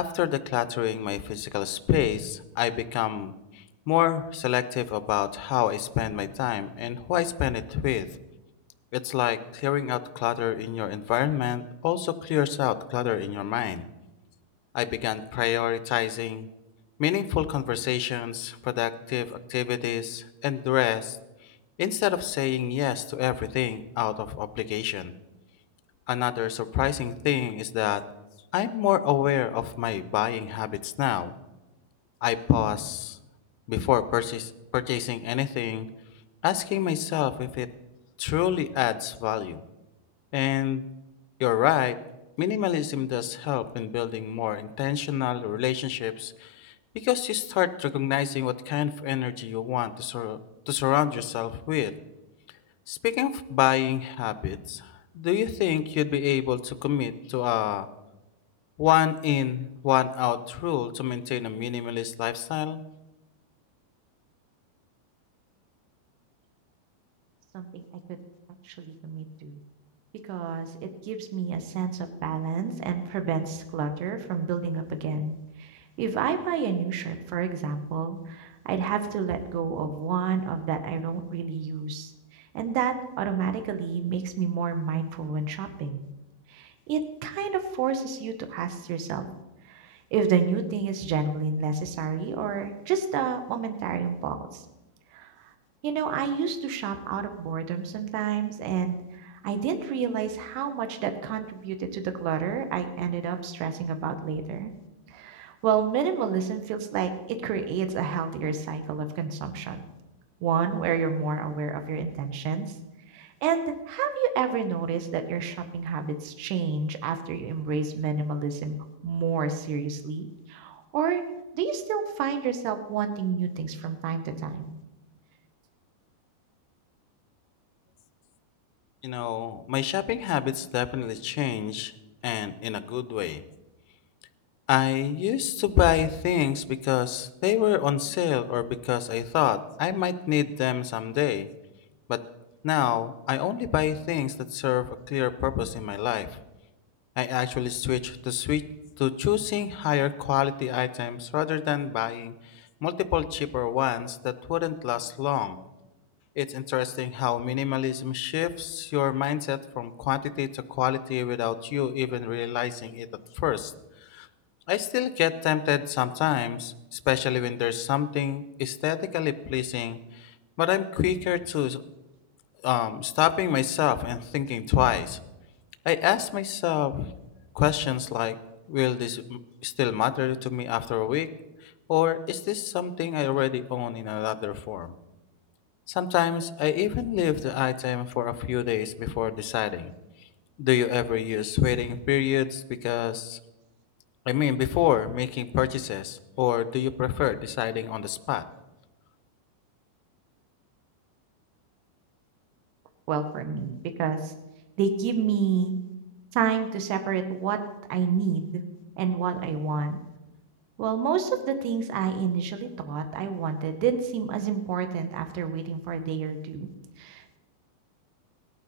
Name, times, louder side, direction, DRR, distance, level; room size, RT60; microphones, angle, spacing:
voice 1, 0.0-8.1 8.9-13.9 14.8-16.5 17.0-21.2 21.8-25.1 26.1-28.0 28.5-31.3 32.2-33.2 33.7-35.9 36.4-37.7 38.2-39.6 40.3-40.9 41.4-42.0 42.4-50.4 50.7-51.9 52.9-57.9 58.8-62.8 129.0-131.9 132.2-133.4 134.7-141.5 142.1-142.2 142.6-146.4 147.2-148.6 149.0-152.3 152.8-155.6 156.4-163.1 163.4-163.7 164.0-164.3 164.7-170.3 170.6-171.8 172.6-175.2 175.9-177.1 177.6-178.4 178.7-181.3 181.6-184.9 185.9-189.9 190.6-193.4 194.3-198.4, left 13 dB, 85° left, 12 dB, 2.3 m, -27 dB
voice 2, 68.6-69.6 70.3-86.0 86.5-89.3 89.7-94.6 95.1-95.3 95.8-104.7 105.1-109.8 110.4-112.7 113.1-118.8 119.0-121.2 121.5-124.6 203.1-204.3 204.8-205.8 206.3-207.6 207.9-208.6 209.0-210.0 210.8-216.7 217.0-217.4, right 6 dB, 75° right, 7 dB, 2.7 m, -29 dB
18.0 x 11.5 x 4.1 m, 1.0 s
omnidirectional pair, 5.3 m